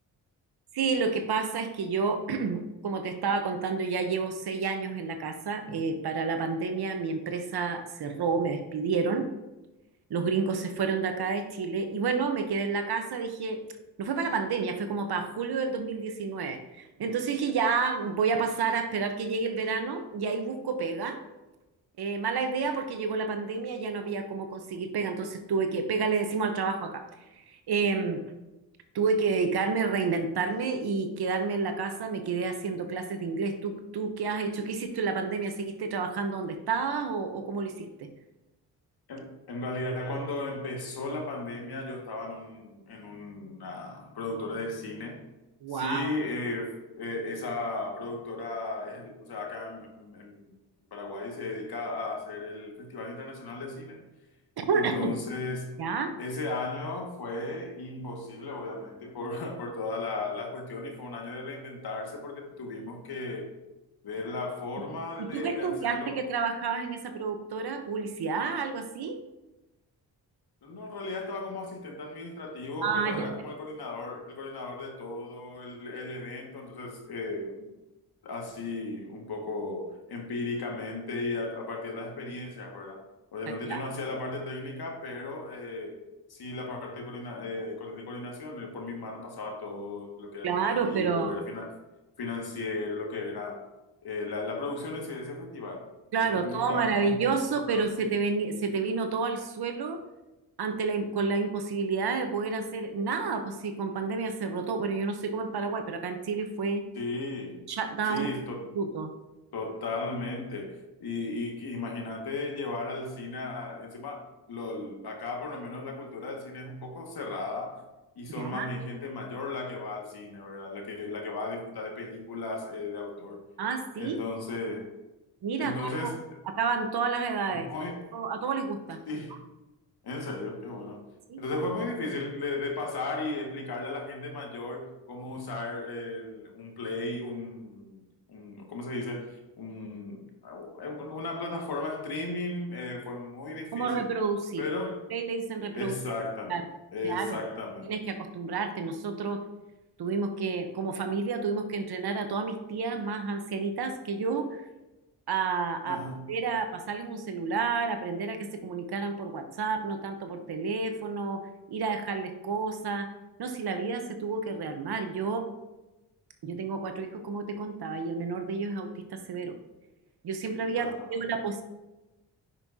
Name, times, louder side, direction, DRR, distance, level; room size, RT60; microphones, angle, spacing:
voice 1, 0.7-9.3 10.1-13.6 14.0-21.2 22.0-27.1 27.3-28.2 28.9-38.1 45.6-46.1 54.6-55.1 55.8-56.1 64.8-64.9 65.2-69.2 72.8-73.4 83.7-83.8 90.4-91.3 96.1-100.0 100.6-106.9 107.7-108.3 108.7-109.1 118.4-118.7 123.6-124.2 125.4-126.1 126.5-127.7 128.1-129.0 131.3-131.4 143.7-144.6 145.1-145.9 146.5-146.6 147.0-147.4 147.8-149.4 150.0-154.6 155.3-156.0 156.3-161.4 161.7-163.1 163.4-165.5 166.4-169.6 170.2-171.6, right 4 dB, 65° right, 7 dB, 1.0 m, -30 dB
voice 2, 39.1-45.3 45.7-50.6 50.9-54.0 54.7-55.7 56.2-63.5 64.0-66.2 70.6-77.7 78.2-83.1 83.3-86.0 86.3-91.8 92.2-93.7 94.0-95.9 96.2-97.8 107.0-107.6 108.1-108.7 109.5-117.8 118.2-123.4 124.0-124.9 125.6-126.4 127.5-128.1 129.1-129.4 130.0-131.0 131.4-144.1 144.6-145.0 145.7-146.6 146.9-147.9 155.8-156.2 170.8-171.1, left 2 dB, 65° left, 1 dB, 1.9 m, -36 dB
9.7 x 5.6 x 2.8 m, 1.0 s
supercardioid pair, 45°, 41 cm